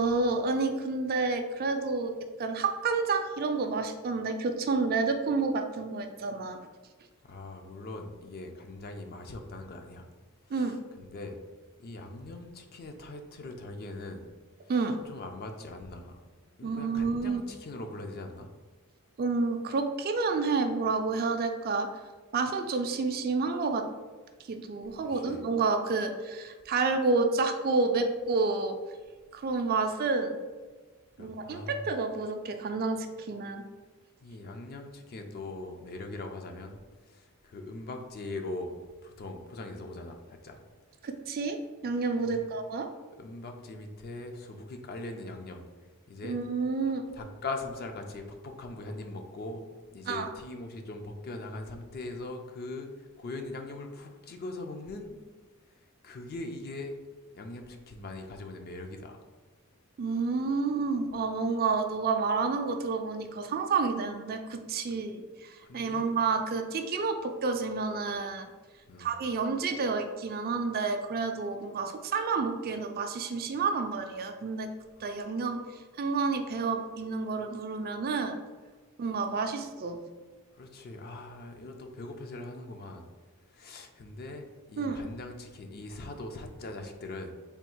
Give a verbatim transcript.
어 아니 근데 그래도 약간 합감작 이런 거 맛있던데 교촌 레드콤보 같은 거 있잖아. 아, 물론 이게 간장이 맛이 없다는 건 아니야. 응, 근데 이 양념치킨의 타이틀을 달기에는 응. 좀 안 맞지 않나. 이거 그냥 음, 간장치킨으로 불러야 되지 않나? 음, 그렇기는 해. 뭐라고 해야 될까? 맛은 좀 심심한 것 같기도 하거든? 그치. 뭔가 그 달고 짜고 맵고 그런 맛은 뭔가 약간 임팩트가 부족해, 간장치킨은. 이 양념치킨의 또 매력이라고 하자면 그 은박지로 보통 포장해서 오잖아, 살짝. 그치? 양념 묻을까봐? 은박지 밑에 수북이 깔려있는 양념. 이제 음, 닭가슴살 같이 퍽퍽한 부위 한 입 먹고 이제 아, 튀김옷이 좀 벗겨나간 상태에서 그 고여있는 양념을 푹 찍어서 먹는 그게 이게 양념치킨만이 가지고 있는 매력이다. 음, 아, 뭔가 누가 말하는 거 들어보니까 상상이 되는데, 그치. 네, 근데 뭔가 그 튀김옷 벗겨지면은 음, 닭이 염지되어 있기는 한데, 그래도 뭔가 속살만 먹기에는 맛이 심심하단 말이야. 근데 그때 양념 흥건히 배어 있는 거를 누르면은 뭔가 맛있어. 그렇지. 아, 이것도 배고파지를 하는구만. 근데 이 응, 간장치킨 이 사도 사자 자식들은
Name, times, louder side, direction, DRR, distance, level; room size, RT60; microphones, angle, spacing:
voice 1, 0.0-2.1 2.4-6.6 10.5-10.8 14.7-15.0 16.6-17.4 19.2-21.9 22.3-23.8 24.5-28.8 29.3-30.4 31.2-33.6 41.0-42.9 46.2-47.1 50.1-50.3 60.0-68.5 69.0-74.7 75.0-75.6 76.0-78.4 79.0-80.0 84.8-85.0, right 4 dB, 45° right, 6 dB, 0.3 m, -29 dB
voice 2, 7.2-10.1 10.5-11.4 11.8-14.3 14.6-16.2 16.6-18.5 25.0-25.4 31.2-31.9 34.2-38.7 39.0-40.6 42.2-42.5 43.2-45.7 46.1-46.4 47.1-49.6 49.9-55.2 55.8-57.0 57.3-59.2 65.6-66.1 68.9-69.1 80.5-83.1 83.5-87.3, left 2 dB, 45° left, 5 dB, 0.4 m, -41 dB
3.5 x 2.3 x 4.4 m, 1.3 s
head